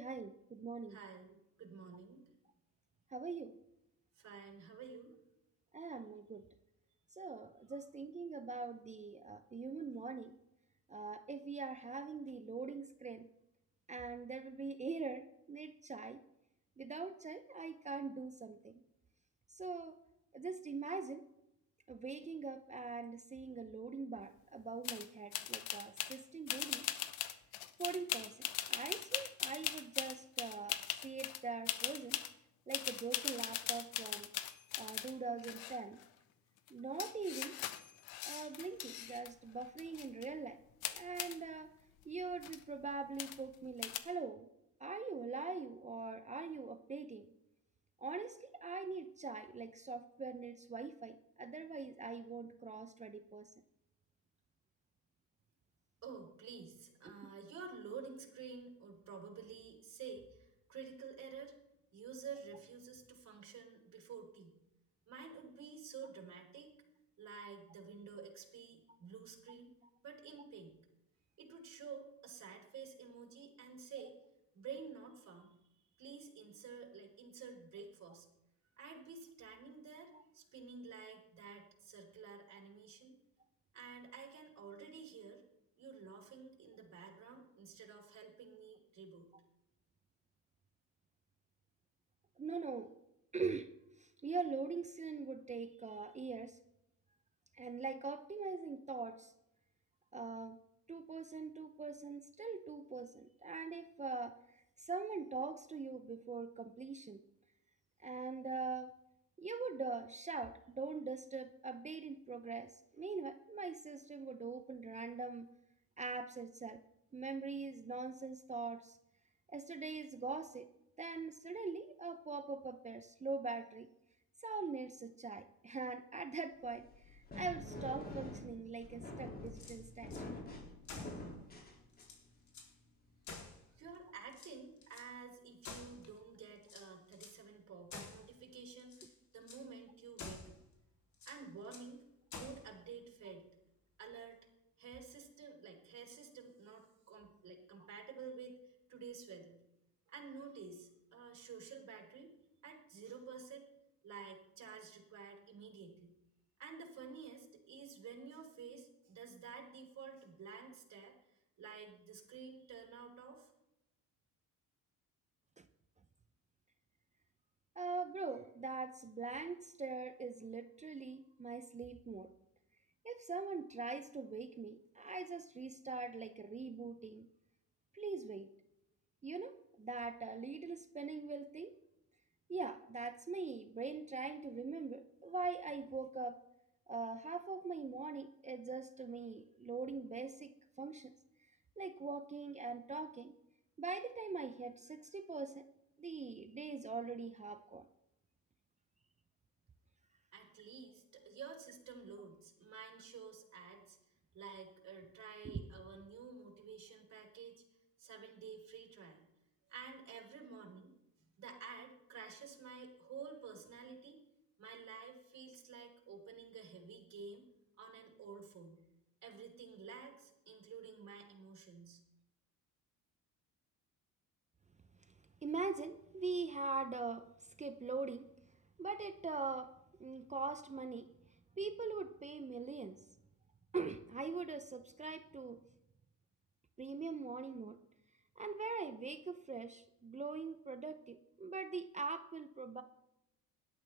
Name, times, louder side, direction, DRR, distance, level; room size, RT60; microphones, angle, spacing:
voice 1, 0.0-1.0 3.1-3.6 5.7-6.4 7.1-10.3 10.9-13.3 13.9-16.2 16.8-18.7 19.5-20.0 20.3-21.2 21.9-26.9 27.8-32.2 32.7-34.3 34.8-36.0 36.7-37.6 38.2-40.6 40.9-41.7 42.1-44.5 44.8-47.3 48.0-53.5 80.1-80.2 92.4-92.9 93.3-93.7 94.0-96.6 97.5-99.3 100.1-100.6 100.9-104.4 104.8-107.2 108.0-108.9 109.4-115.5 116.0-116.8 117.1-119.0 119.5-120.7 121.0-123.9 124.4-130.3 165.6-165.7 167.8-172.3 173.0-177.3 177.9-178.5 179.2-181.7 182.5-186.4 186.9-190.5 190.8-191.1 191.8-193.3 193.8-195.6 196.0-197.9 225.4-227.2 227.6-228.3 228.8-229.7 230.0-231.1 231.6-233.0 233.7-235.6 236.8-237.8 238.4-242.8, right 4 dB, 20° right, 10 dB, 0.6 m, -43 dB
voice 2, 0.9-2.3 4.2-5.2 7.7-7.8 56.0-61.5 61.9-64.5 65.1-66.8 67.2-69.7 70.0-70.7 71.4-74.1 74.5-75.5 76.0-78.3 78.8-83.1 83.7-85.4 85.8-89.3 133.8-140.6 141.3-142.0 142.3-143.4 144.0-144.4 144.8-149.6 150.1-152.3 152.6-153.7 154.0-156.1 156.6-161.1 161.6-163.5 200.3-204.0 204.3-207.5 208.0-209.3 209.7-210.9 211.4-214.2 214.6-217.5 217.8-218.8 219.2-222.0, right 6 dB, 50° right, 1 dB, 4.4 m, -51 dB
sound 1, 24.8-25.1 25.3-26.2 26.5-31.4 31.7-32.3 32.7-35.1 35.4-36.1 36.7-36.8 37.0-39.3 39.6-40.3 40.8-41.4 42.0-42.1 42.3-42.6 43.2-43.6 43.8-44.0, left 13 dB, 85° left, 1.1 m, -40 dB
sound 2, 126.7-132.3, left 1 dB, 25° left, 2.7 m, -47 dB
sound 3, 129.5-130.3 130.8-131.2 131.6-131.7 131.9-132.7 133.2-134.0 134.3-135.1 135.6-136.2 136.6-137.4 137.9-138.3 138.8-139.2 139.5-139.7 140.2-140.6 141.1-141.9 142.3-142.7, left 4 dB, 50° left, 3.3 m, -51 dB
17.5 x 12.5 x 3.4 m, 0.84 s
cardioid pair, 120°, 36 cm